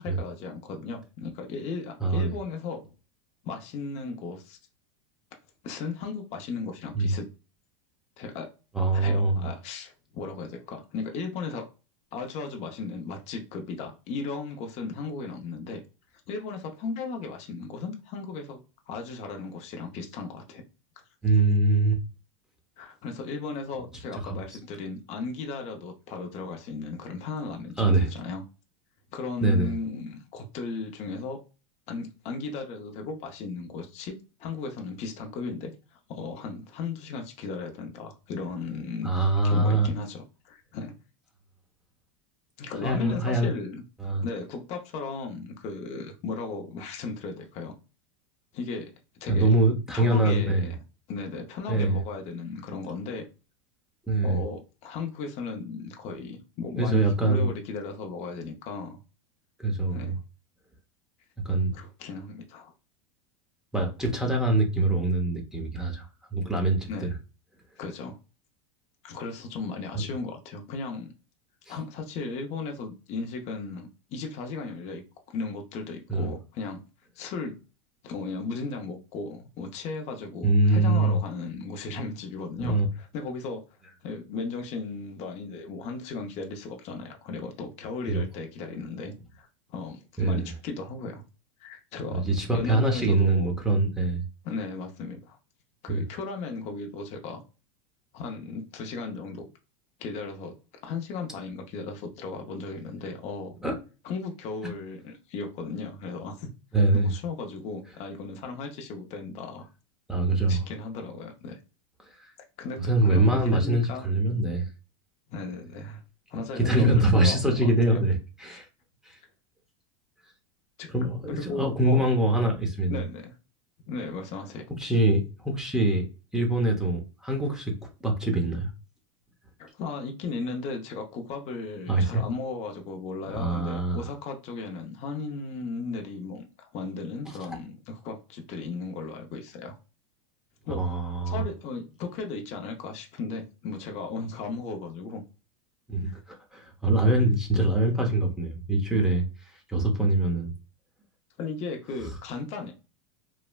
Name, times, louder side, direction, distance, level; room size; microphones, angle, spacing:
voice 1, 0.0-2.8 3.4-4.6 5.6-7.3 8.2-8.5 8.9-11.7 12.1-15.8 16.3-20.6 22.8-28.4 29.1-31.4 31.9-39.1 39.4-41.0 42.6-43.8 44.2-47.7 48.5-49.5 49.9-50.8 51.1-53.2 54.2-59.0 59.9-60.1 61.7-62.7 66.9-67.1 67.8-68.2 69.0-71.1 71.7-75.0 75.3-76.8 77.2-77.6 78.0-83.6 84.0-91.2 91.6-92.2 92.5-93.5 94.4-95.4 95.8-97.4 98.1-99.5 100.0-100.6 100.8-103.6 104.0-106.5 106.9-109.7 110.5-111.6 112.6-114.1 115.3-116.0 116.3-118.0 118.5-118.6 120.8-120.9 121.3-122.1 122.9-123.3 123.9-124.6 129.6-139.8 140.6-140.9 141.3-145.2 146.1-146.2 151.4-152.7, left 4 dB, 40° left, 0.6 m, -36 dB
voice 2, 2.0-2.3 6.9-7.2 8.7-9.5 21.2-22.0 24.3-24.4 27.8-28.1 29.4-29.7 39.0-39.9 42.8-43.5 44.0-44.2 49.3-50.7 51.7-52.0 54.1-54.4 56.8-57.5 59.6-60.1 61.4-61.7 63.7-66.0 66.3-67.1 69.9-70.1 71.7-71.8 76.1-76.3 80.4-81.2 82.6-82.9 88.1-88.2 90.2-90.5 92.1-94.2 95.9-96.0 103.6-103.8 106.7-107.1 110.1-110.6 112.2-112.3 112.8-114.7 116.6-118.7 119.0-119.2 120.9-123.0 124.7-126.1 126.3-127.7 128.0-128.7 131.9-132.2 133.3-134.0 140.7-141.4 145.9-149.2 149.7-150.5, right 2 dB, 5° right, 0.7 m, -24 dB
3.1 x 2.0 x 2.3 m
hypercardioid pair, 120°, 17 cm